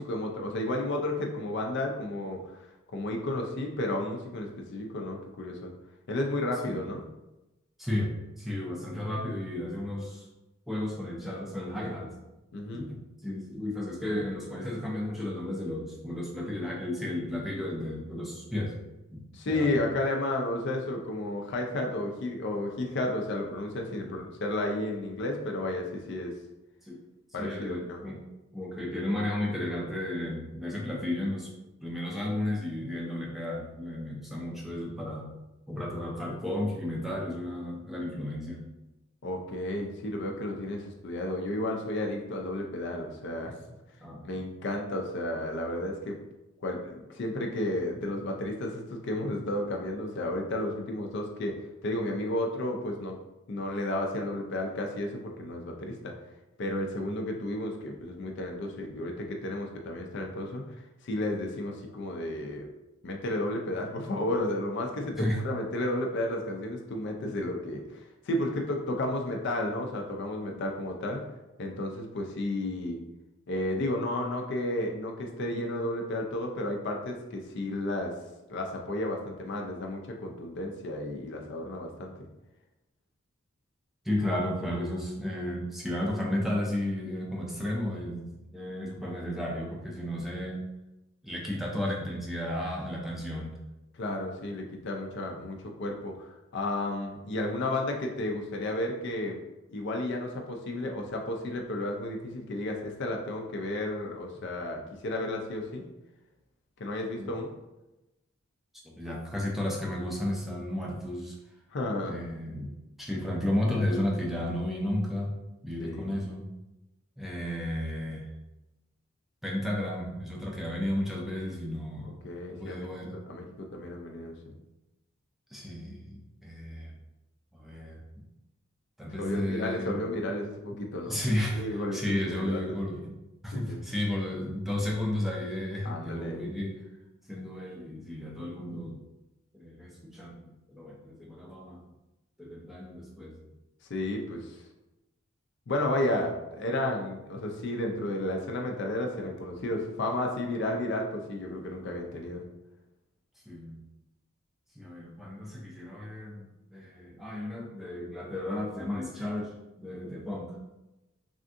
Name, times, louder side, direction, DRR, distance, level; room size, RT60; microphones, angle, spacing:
voice 1, 0.0-2.6 2.9-5.7 6.1-7.0 12.5-12.9 19.3-26.3 27.3-28.0 39.2-43.5 44.2-46.2 46.6-53.2 53.5-56.1 56.6-60.6 61.0-62.7 63.0-71.2 71.6-73.0 73.5-78.1 78.5-82.1 93.9-99.4 99.7-105.8 106.8-107.5 111.7-112.1 115.8-116.2 122.0-124.6 129.2-132.6 133.5-133.8 135.8-136.4 143.9-144.5 145.7-152.4, left 1 dB, 55° left, 2 dB, 0.4 m, -32 dB
voice 2, 7.8-10.3 10.7-12.1 12.7-18.7 19.1-19.8 23.9-24.2 26.9-27.0 27.4-28.2 28.5-31.5 31.8-35.3 35.7-38.6 44.0-44.3 65.2-65.4 84.0-90.6 91.2-93.5 107.2-107.3 108.8-111.4 112.1-112.7 113.0-115.3 115.6-116.5 117.2-118.3 119.4-122.1 122.6-123.2 125.5-126.9 127.5-128.3 129.0-130.0 131.0-133.0 133.4-136.8 137.3-139.0 139.6-141.8 142.4-143.4 153.5-153.8 154.8-156.5 156.7-159.5 159.8-160.6, left 1 dB, ahead, -3 dB, 0.4 m, -33 dB
3.4 x 2.5 x 2.5 m, 0.97 s
head